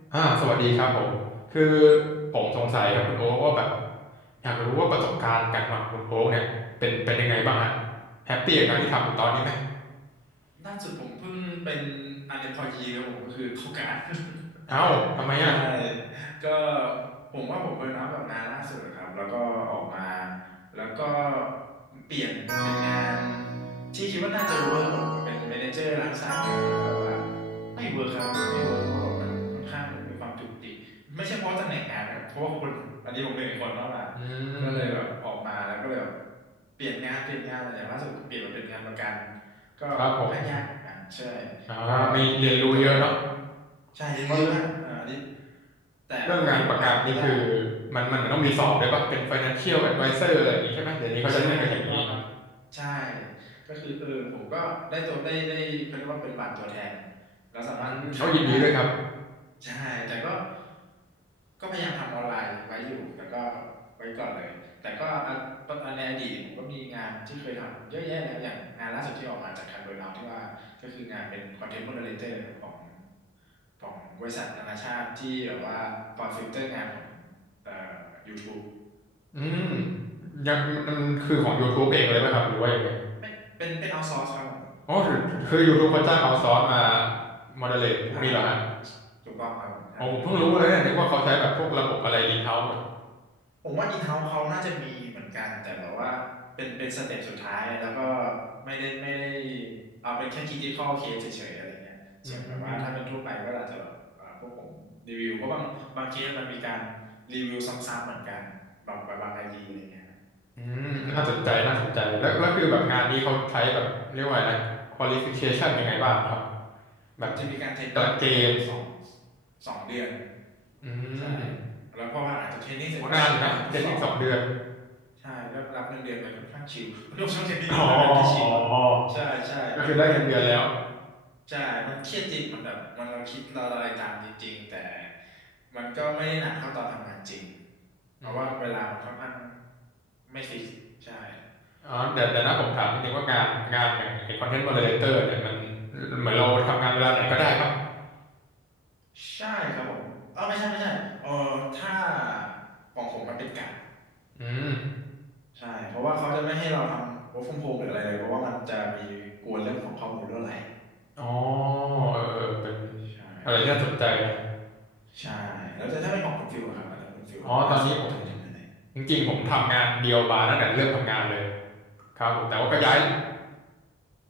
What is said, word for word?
อ่าสวัสดีครับผมคือผมสงสัยครับคุณโอ๊คว่าแบบอยากรู้ว่าประสบการณ์การทำงานของคุณโอ๊คเนี่ยเป็นเป็นยังไงบ้างฮะแฮปปี้กับงานที่ทำอยู่ตอนนี้ไหมล่าสุดผมเพิ่งเป็น unemployee ครับผมก็คือตกงาน เอ้าทำไมใช่อ่ะก็ผมว่าผมเบิร์นเอาท์แบบงานล่าสุดอะครับแล้วก็ออกมาแล้วก็เปลี่ยนเป็นงานที่คิดว่าน่าจะเวิร์กเป็นเมเนเจอร์ร้านสักแบบว่าไม่เวิร์คครับไม่เวิร์กเพราะว่ามันค่อนข้างมีความจุกจิกไม่ใช่เพราะตำแหน่งงานนะครับเพราะว่าคนอันนี้ผมเป็นคนเนาะล่ะอืก็เลยแบบมออกมาแล้วก็เลยแบบเปลี่ยนงานเปลี่ยนงานอะไรอย่างล่าสุดเปลี่ยนมาเป็นงานประกันก็ครับผมค่อนข้างยากเหมือนกันใช่อ่าก็มีเรียนรู้เยอะเนาะใช่เยอะมากอ่าอันนี้แต่เรื่องงานประกันนี่คือมันมันต้องมีสอบด้วยป่ะเป็น financial advisor อะไรอย่างนี้ใช่ไหมเดี๋ยวนี้เขาจะใช่เรียกกันอย่างนี้ถูกต้องครับใช่ก็คือเออผมก็ได้ตัวได้ได้เขาเรียกว่าเป็นบัตรตัวแทนแล้วสาอืมารถเขายินดีทำงานด้วยครับใช่แต่ก็ก็พยายามทำออนไลน์ไว้อยู่แต่ก็ไว้ก่อนเลยแต่ก็อันตอนในอดีตผมก็มีงานที่เคยทำเยอะแยะแล้วอย่างงานล่าสุดที่ออกมาจากการเบิร์นเอาท์ที่ว่าก็คืองานเป็นคอนเทนต์โมเดเลเตอร์ของของบริษัทนานาชาติที่แบบว่าคอยฟิลเตอร์งานของเอ่อ YouTube อืมยังมันคือของ YouTube เองเลยไหมครับหรือว่ายังไงไม่เป็นเป็นเอาซอร์สครับผมอ๋อคือคือ YouTube เขาจ้างเอาซอร์สมาโมเดเลตพวกอ่านี้เหรอฮะถูกต้องครับผมใช่ อ๋อผมเพิ่งรู้เลยเนี่ยนึกว่าเขาใช้แบบพวกระบบอะไรอินเฮ้าส์หมดผมว่าอินเฮ้าเขาน่าจะมีเหมือนกันแต่แบบว่าเป็นเป็นสเต็ปสุดท้ายแล้วก็ไม่ได้ไม่ได้เอาเป็นแค่ critical case เฉยๆอะไรเงี้ยอืส่วนแบบว่าถ้าเป็นมทั่วไปก็อาจจะแบบอ่าพวกผมรีวิวเพราะบางบางเคสมันมีการรีวิวซ้ำๆเหมือนกันบางบางไอดีอะไรเงี้ยอืมน่าสนใจน่าสนใจแล้วแล้วคือแบบงานนี้เขาใช้แบบเรียกว่าอะไรนะ qualification ยังไงบ้างครับแบบมันจะมีการเทรนนิ่งประมาณแต่ละเกณฑ์สองสองเดือนอืใช่มแล้วพอผ่านจากเทรนนิ่งเสร็จก็โหนานอยู่นะเจ็ดอีกสอบ สองเดือนใช่แล้วรับเงินเดือนไปค่อนข้างชิลเรื่องช่วงเทรนนิ่งอ๋อเป็นอะไรที่ชิลใช่ใช่ก็คือได้เงินเดือนแล้วใช่มันเครียดจริงมันแบบมันเราคิดเราอะไรตามจริงๆแต่มันก็ไม่ได้หนักเท่าตอนทำงานจริงเพอืราะว่าเวลามมันค่อนข้างไม่ฟิกใช่อ๋อเดี๋ยวเดี๋ยวนะผมถามนิดนึงว่างานงานอย่างไอ้ content moderator เนี่ยมันเหมือนเราทำงานเวลาไหนก็ได้ป่ะใช่ครับผมเออไม่ใช่ไม่ใช่เออถ้าของผมมันเป็นกะอืมใช่เพราะว่าเขาจะไม่ให้เราทำ work from home หรืออะไรเลยเพราะว่ามันจะมีกลัวเรื่องของข้อมูลรั่วไหลอ๋อเออเออเป็นใช่อะไรที่น่าสนใจนะใช่แล้วจะถ้าเป็นของคุณฟิลอะครับอันนั้นคุณฟิลอ๋อตอนนี้ผม ทำถึงไหนจริงๆผมทำงานเดียวมาตั้งแต่เริ่มทำงานเลยครับผมแต่ว่าก็ย้าย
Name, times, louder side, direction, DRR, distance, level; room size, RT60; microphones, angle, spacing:
voice 1, 0.1-1.2 1.5-2.0 2.3-3.6 4.4-6.4 6.8-7.7 8.3-9.6 14.7-15.5 34.2-34.9 40.0-40.4 41.7-43.1 44.3-44.6 46.3-47.6 47.9-52.0 57.9-58.8 79.3-79.9 80.2-82.9 84.9-87.1 87.5-88.5 90.0-92.7 102.2-102.9 110.6-113.8 114.1-114.5 115.0-116.4 117.2-117.3 117.9-118.6 120.8-121.5 123.0-124.5 127.7-129.0 129.8-130.7 138.2-138.4 141.8-147.7 154.4-154.8 161.2-162.9 163.4-164.3 167.4-168.4 169.0-171.4 172.2-173.1, equal, 10° left, -3 dB, 0.4 m, -24 dB
voice 2, 8.7-9.1 10.6-14.3 14.7-21.5 21.9-23.5 23.9-27.4 27.7-36.1 36.8-42.2 42.7-43.1 43.9-45.5 46.1-47.5 51.3-52.2 52.7-57.0 57.5-58.7 59.6-60.6 61.6-63.6 64.0-64.5 64.8-65.4 65.7-73.0 73.8-77.3 77.6-78.6 83.2-83.3 83.6-84.6 85.3-85.6 88.1-88.5 88.8-88.9 89.2-90.6 93.6-96.2 96.6-99.7 100.0-101.9 102.2-103.9 104.2-106.9 107.3-108.5 108.8-110.1 110.9-111.3 112.8-113.0 117.2-119.1 119.6-120.2 121.1-121.6 121.9-124.0 125.2-128.6 129.1-130.6 131.5-137.5 138.2-139.5 140.3-140.7 141.0-141.3 149.1-152.5 152.9-153.7 155.5-160.7 163.0-163.8 165.1-167.8 168.1-168.6 172.6-173.1, right 1 dB, 55° right, -6 dB, 0.9 m, -33 dB
sound 1, 22.5-30.1, right 2 dB, 90° right, 0.5 m, -30 dB
3.9 x 2.2 x 2.4 m, 1.1 s
head